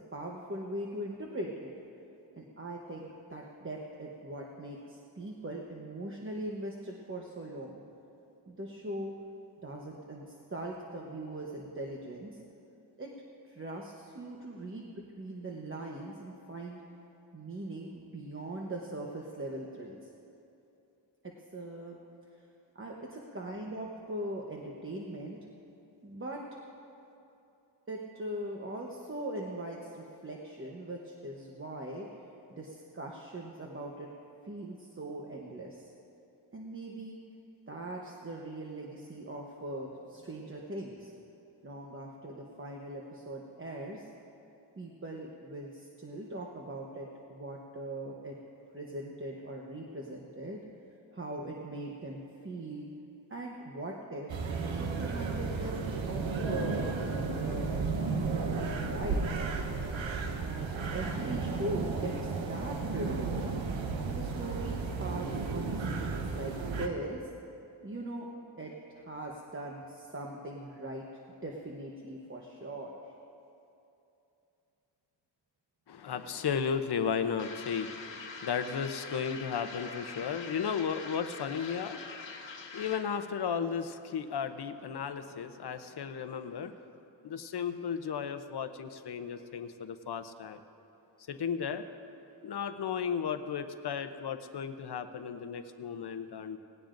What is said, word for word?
a powerful way to interpret it. And I think that depth is what makes people emotionally invested for so long. The show doesn't insult the viewer's intelligence, it trusts you to read between the lines and find meaning beyond the surface level thrills. It's a, uh, it's a kind of uh, entertainment, but it uh, also invites reflection, which is why discussions about it feel so endless. And maybe that's the real legacy of uh, Stranger Things. Long after the final episode airs, people will still talk about it, what uh, it presented or represented, how it made them feel, and what if. Every show gets that privilege. The stories are like this. You know, it has done something right, definitely for sure. Absolutely, why not? See, that was going to happen for sure. You know what, what's funny here? Even after all this key, uh, deep analysis, I still remember the simple joy of watching Stranger Things for the first time. Sitting there, not knowing what to expect, what's going to happen in the next moment, and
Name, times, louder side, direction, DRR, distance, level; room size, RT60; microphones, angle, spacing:
voice 1, 0.1-1.7 2.3-7.8 8.5-9.1 9.6-12.4 13.0-13.1 13.4-16.8 17.3-20.1 21.2-22.0 22.7-25.4 26.0-26.4 27.9-32.1 32.5-34.1 34.4-35.9 36.5-37.2 37.7-41.1 41.6-44.1 44.8-48.3 48.7-50.6 51.1-52.9 53.3-54.3 54.8-57.7 58.4-59.4 60.3-60.6 60.9-63.5 64.0-67.2 67.8-68.3 68.6-71.0 71.4-73.1, right 1 dB, 30° right, -1 dB, 1.0 m, -41 dB
sound 1, 54.3-66.9, right 4 dB, 90° right, 1.1 m, -33 dB
voice 2, 75.9-86.8 87.2-90.6 91.3-91.8 92.4-96.6, left 7 dB, 60° left, 9 dB, 0.8 m, -35 dB
sound 2, 77.4-83.2, left 5 dB, 75° left, 1.3 m, -44 dB
19.0 x 17.5 x 2.6 m, 2.8 s
wide cardioid pair, 130°, 45 cm